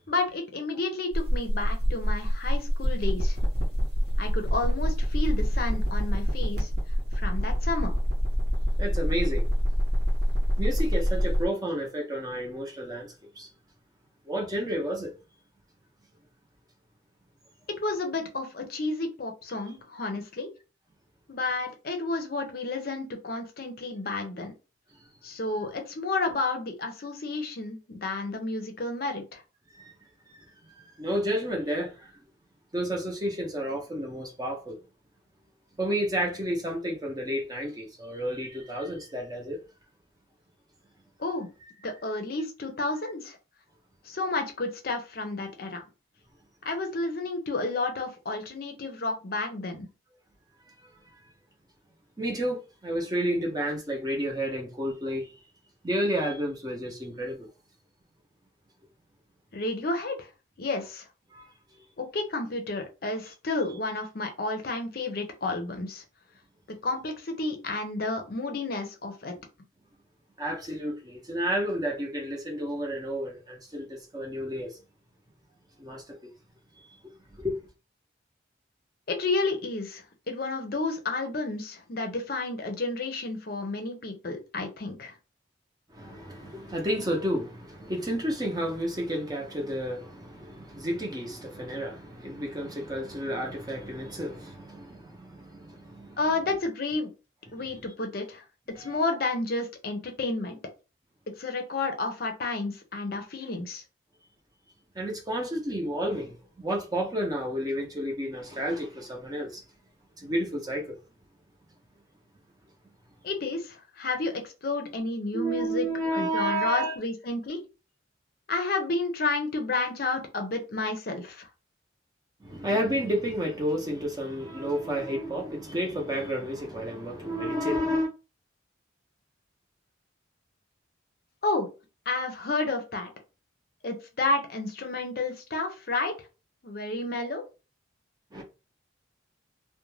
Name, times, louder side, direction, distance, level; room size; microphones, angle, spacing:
voice 1, 0.1-3.4 4.2-6.7 7.1-7.9 17.8-20.5 21.3-24.5 25.2-29.4 41.2-41.5 41.8-43.4 44.0-45.8 46.6-49.9 59.5-60.3 60.6-61.1 62.0-66.0 66.8-69.4 79.1-85.1 96.2-97.1 97.5-98.4 98.8-100.6 101.4-103.8 113.2-115.9 116.1-117.6 118.5-121.5 131.4-131.7 132.1-133.1 133.8-136.1 136.6-137.4, left 3 dB, 50° left, 0.6 m, -31 dB
sound 1, 1.1-11.5, equal, 55° right, 0.9 m, -25 dB
voice 2, 8.8-9.5 10.6-13.5 14.3-15.1 29.7-29.9 30.3-32.1 32.7-34.8 35.8-39.6 52.2-55.4 55.8-57.5 61.3-61.5 70.4-74.8 75.8-76.2 76.8-76.9 77.3-77.7 85.9-96.2 97.5-97.6 98.8-99.0 104.9-109.6 110.2-111.0 115.3-116.9 122.4-128.1 138.3-138.4, equal, 20° right, 0.7 m, -31 dB
2.4 x 2.2 x 3.1 m
head